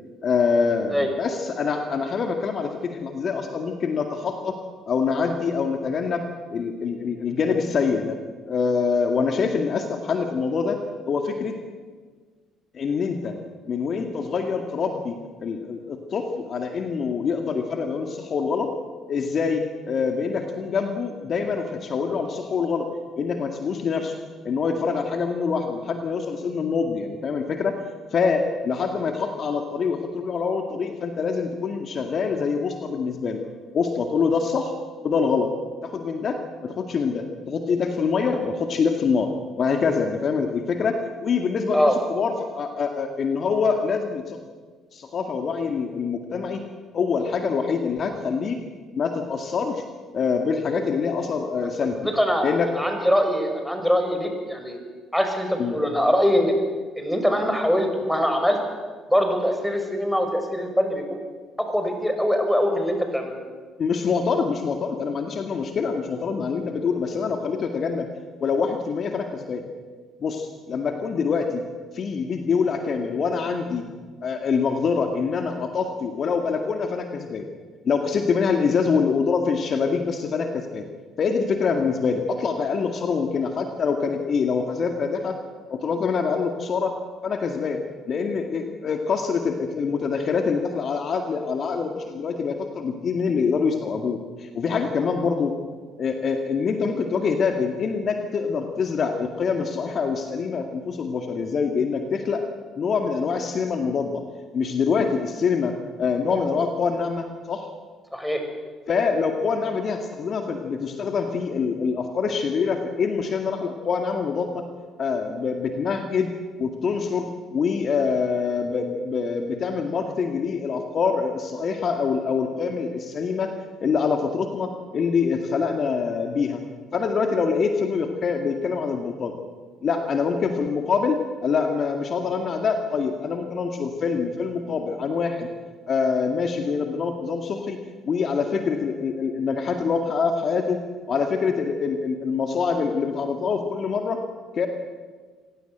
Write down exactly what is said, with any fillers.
آه، ايوه. بس انا انا حابب اتكلم على فكره احنا ازاي اصلا ممكن نتخطى او نعدي او نتجنب ال- ال- ال- الجانب السيء ده. آه، وانا شايف ان اسلم حل في الموضوع ده هو فكره ان انت من وانت صغير تربي ال- ال- الطفل على انه يقدر يفرق ما بين الصح والغلط. ازاي؟ آه، بانك تكون جنبه دايما وهتشاور له على الصح والغلط، بانك ما تسيبوش لنفسه ان هو يتفرج على حاجه منه لوحده لحد ما يوصل لسن النضج، يعني فاهم الفكره؟ فلحد ما يتحط على الطريق ويحط رجله على اول الطريق، فانت لازم تكون شغال زي بوصله بالنسبه له، بوصله تقول له ده الصح وده الغلط، تاخد من ده ما تاخدش من ده، تحط ايدك في الميه وما تحطش ايدك في النار، وهكذا، يعني فاهم الفكره؟ وبالنسبه للناس اه. الكبار ف- آ- آ- آ- ان هو لازم يتثقف. الثقافه والوعي المجتمعي هو الحاجه الوحيده اللي هتخليك ما تتاثرش آه، بالحاجات اللي ليها اثر آه، بس يا سلبي، صديقي، انا انا لانك. عندي راي انا عندي راي ليك يعني عكس اللي انت بتقوله. انا رايي ان ان انت مهما حاولت ومهما عملت، برضه تاثير السينما وتاثير الفن بيكون اقوى بكتير قوي قوي قوي من اللي انت بتعمله. مش معترض مش معترض انا ما عنديش ادنى مشكله، انا مش معترض مع اللي انت بتقوله، بس انا لو خليته يتجنب ولو واحد في المية فانا كسبان. بص، لما تكون دلوقتي في بيت بيولع كامل وانا عندي آه، المقدره ان انا اطفي ولو بلكونه فانا كسبان. لو كسبت منها الازاز وال- وضرب في الشبابيك بس فانا كسبان. فهي دي الفكره بالنسبه لي، اطلع باقل خساره ممكنه حتى لو كانت ايه، لو خسائر فادحه او طلعت منها باقل خساره فانا كسبان، لان إيه، كثره ال- المتدخلات اللي داخله على عقل على عقل البشر دلوقتي بقت اكتر بكتير من اللي يقدروا يستوعبوه. وفي حاجه كمان برضو، آه، آه، ان انت ممكن تواجه ده بانك تقدر تزرع القيم الصحيحه او السليمه في نفوس البشر. ازاي؟ بانك تخلق نوع من انواع السينما المضاده. مش دلوقتي السينما آه، نوع من انواع القوى الناعمه، صح؟ صحيح. فلو القوى الناعمه دي هتستخدمها في بتستخدم في ال- الافكار الشريره، فايه المشكله ان انا اخلق قوى ناعمه مضاده آه، ب- بتمهد وبتنشر وبتعمل ماركتنج للافكار الصحيحه او ال- او القيم السليمه اللي على فطرتنا اللي اتخلقنا بيها. فانا دلوقتي لو لقيت فيلم بيتك- بيتكلم عن البلطجه، لا انا ممكن في المقابل، لا ما- مش هقدر امنع ده، طيب انا ممكن انشر فيلم في المقابل عن واحد آه ماشي بنظام نظام صحي، وعلى فكره ال- ال- النجاحات اللي هو محققها في حياته، وعلى فكره ال- ال- المصاعب اللي بيتعرض لها في كل مره كان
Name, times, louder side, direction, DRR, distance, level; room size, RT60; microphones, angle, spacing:
voice 1, 0.2-4.6 4.9-6.2 6.5-8.2 8.5-10.8 11.1-11.5 12.7-13.4 13.7-18.7 19.1-22.9 23.2-24.1 24.4-27.8 28.1-33.4 33.7-34.7 35.0-35.5 35.8-39.3 39.6-44.4 44.9-46.7 46.9-48.6 48.9-49.8 50.1-52.1 52.4-52.7 55.6-55.8 63.8-68.1 68.4-69.6 70.2-71.6 71.9-73.9 74.2-77.4 77.8-80.8 81.2-85.4 85.7-87.0 87.2-95.5 96.0-102.4 102.8-104.2 104.5-107.7 108.9-114.7 115.0-116.3 116.6-123.5 123.8-126.6 126.9-129.4 129.8-135.5 135.9-137.8 138.0-140.8 141.1-144.2 144.6-144.7, left 5 dB, 50° left, 5 dB, 2.1 m, -25 dB
voice 2, 52.0-52.5 52.7-54.8 55.1-56.5 56.9-58.6 59.1-61.2 61.6-63.4 95.0-95.1 108.1-108.4, equal, 5° left, 5 dB, 6.2 m, -23 dB
25.5 x 17.0 x 8.0 m, 1.5 s
hypercardioid pair, 50°, 0 cm